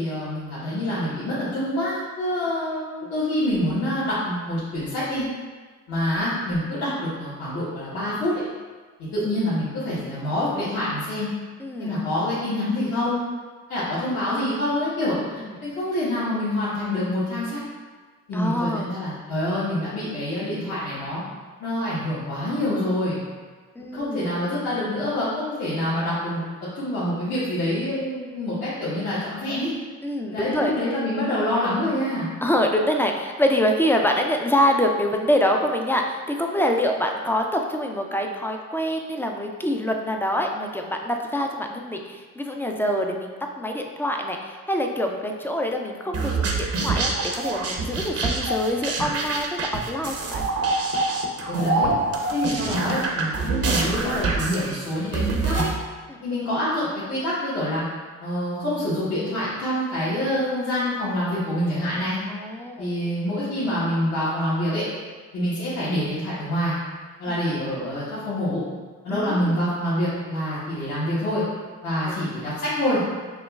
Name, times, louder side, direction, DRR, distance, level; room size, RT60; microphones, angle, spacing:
voice 1, 0.0-5.2 5.9-8.3 9.1-11.3 11.8-13.2 13.7-17.6 18.3-21.2 21.6-23.2 23.9-26.4 26.7-29.7 30.3-32.3 51.5-51.9 52.3-55.7 56.2-57.8 58.2-62.2 62.8-64.8 65.3-66.7 67.2-68.6 69.0-71.4 71.8-73.0, left 1 dB, 65° left, -12 dB, 1.3 m, -26 dB
voice 2, 18.3-18.9 23.8-24.3 30.0-30.8 32.4-50.4 56.1-56.2 62.3-62.9 67.3-67.4 69.1-69.7 72.1-72.2, left 1 dB, 5° left, 2 dB, 0.3 m, -25 dB
sound 1, 46.1-55.7, right 3 dB, 50° right, 0.6 m, -25 dB
5.1 x 3.0 x 2.4 m, 1.4 s
cardioid pair, 90°, 30 cm